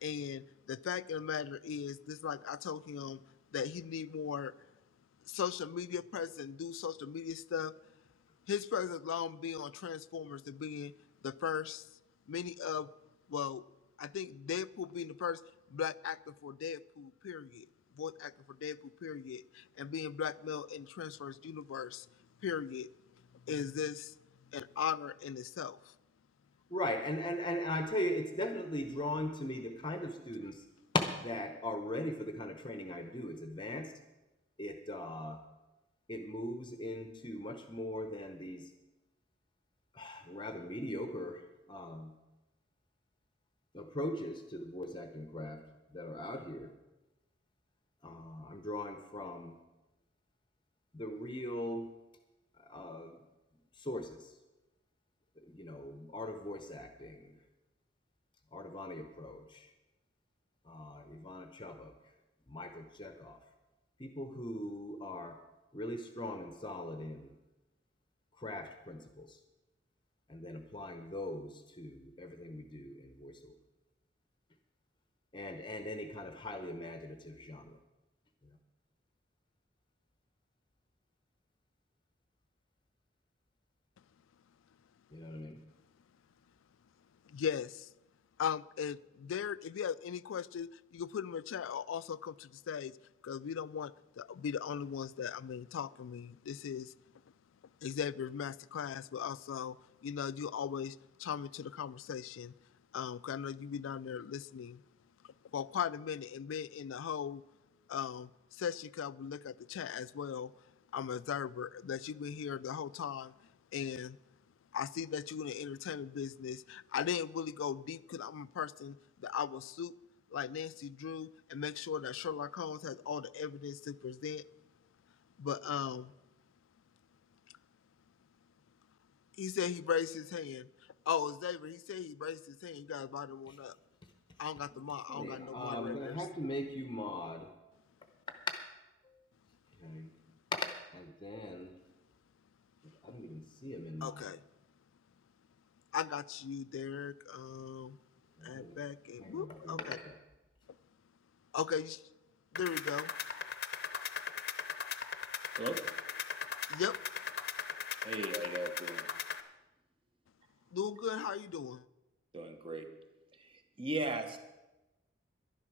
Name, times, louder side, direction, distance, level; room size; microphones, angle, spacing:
voice 1, 0.0-3.2 3.5-4.6 5.3-7.8 8.5-10.9 11.2-11.9 12.3-12.9 13.3-13.6 14.0-15.4 15.7-17.7 17.9-22.1 22.4-22.9 23.4-24.1 24.4-25.9 87.2-87.9 88.4-93.0 93.2-96.9 97.8-99.8 100.0-102.5 102.9-104.8 105.5-107.4 107.9-110.5 110.9-113.3 113.7-114.2 114.7-120.0 120.3-124.5 125.4-126.1 129.4-130.7 131.1-133.8 134.4-136.3 144.0-144.4 145.9-148.0 148.4-150.0 151.5-152.0 152.5-153.1 156.7-157.0 160.7-161.9, left 7 dB, 85° left, 0.3 m, -38 dB
voice 2, 26.7-30.6 30.9-33.9 34.6-35.4 36.1-38.7 39.9-41.4 41.7-42.1 43.7-45.6 45.9-46.7 48.0-49.5 50.9-51.9 52.6-53.2 53.8-54.3 55.5-57.3 58.5-59.7 60.7-61.9 62.5-63.4 64.0-65.4 65.7-67.3 68.4-69.4 70.3-73.5 75.3-77.8 85.1-85.6 133.5-133.6 135.1-137.5 139.8-140.1 140.5-140.6 140.9-141.7 143.0-144.2 148.4-148.8 149.2-150.2, left 1 dB, 25° left, 0.8 m, -40 dB
sound 1, 152.6-159.4, left 7 dB, 55° left, 0.7 m, -39 dB
voice 3, 158.0-159.0 162.3-162.9 163.3-164.4, right 1 dB, 25° right, 1.0 m, -38 dB
11.0 x 11.0 x 6.1 m
head